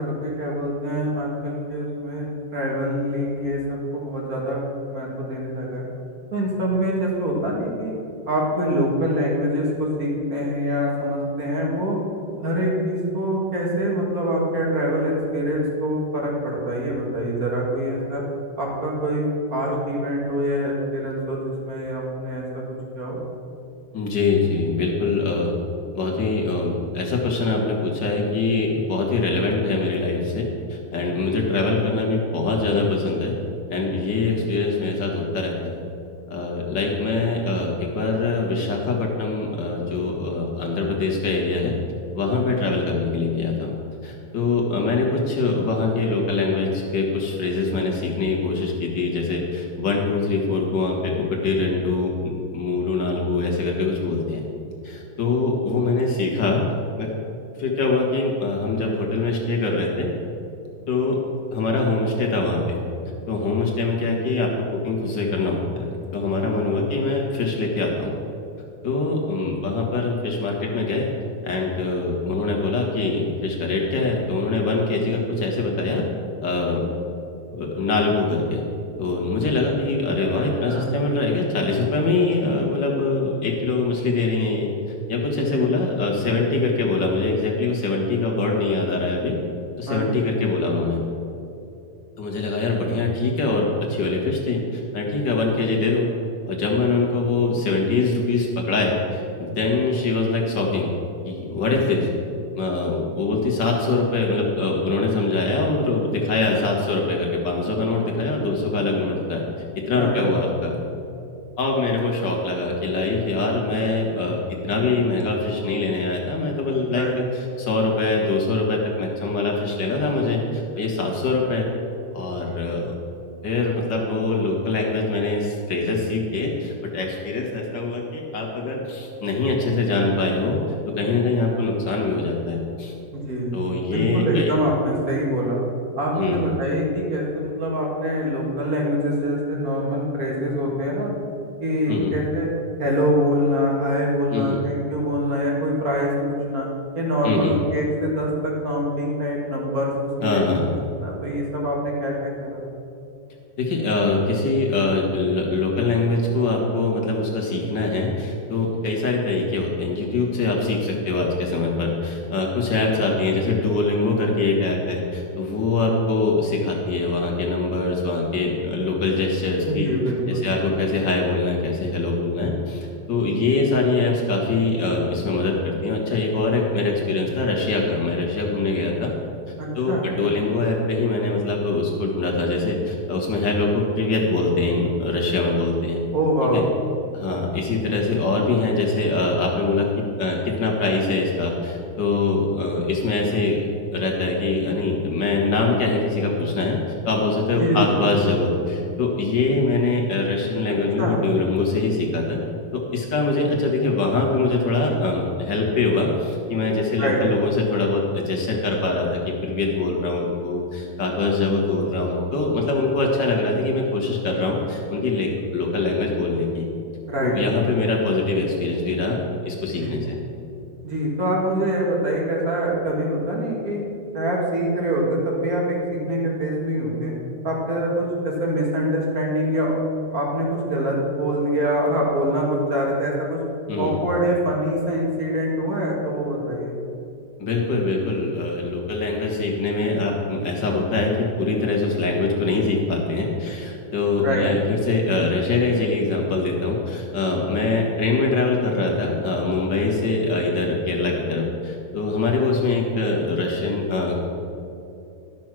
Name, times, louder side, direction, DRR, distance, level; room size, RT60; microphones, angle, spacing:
voice 1, 0.0-4.6 4.9-5.9 6.3-7.9 8.3-12.0 12.4-18.2 18.6-22.6 22.9-23.2 80.7-80.8 85.4-85.7 89.9-90.0 109.9-110.3 116.9-117.1 133.1-133.5 133.9-135.6 136.0-141.1 141.6-142.5 142.8-146.7 146.9-150.6 151.0-152.6 169.7-170.4 179.6-180.0 186.1-186.6 197.5-198.0 201.0-201.2 207.0-207.2 217.1-217.4 219.8-220.0 220.8-223.8 224.1-225.8 226.1-227.1 227.4-229.8 230.1-233.4 233.8-236.7 244.2-244.5, equal, 50° right, -2 dB, 2.4 m, -24 dB
voice 2, 23.9-25.5 26.0-33.3 33.7-35.8 36.3-41.8 42.1-43.7 44.0-54.4 54.8-56.6 57.0-57.1 57.6-60.1 60.9-61.2 61.5-62.8 63.3-64.5 64.8-68.1 68.8-71.1 71.4-76.0 76.4-76.8 77.5-78.6 79.0-84.7 85.1-89.4 89.8-91.0 92.2-96.1 96.5-100.9 101.2-102.1 102.6-109.4 109.9-110.7 111.6-117.1 117.3-121.7 122.1-122.9 123.4-130.6 130.9-132.9 133.5-134.5 136.2-136.5 141.9-142.2 144.3-144.6 147.2-147.6 150.2-150.7 153.6-169.9 170.3-179.1 179.8-186.0 186.5-186.6 187.1-189.9 190.2-193.7 193.9-196.8 197.0-202.4 202.9-216.7 217.2-220.2 233.7-234.0 237.4-254.2, left 3 dB, 80° left, -1 dB, 2.4 m, -23 dB
12.5 x 6.3 x 6.1 m, 2.7 s
omnidirectional pair, 1.9 m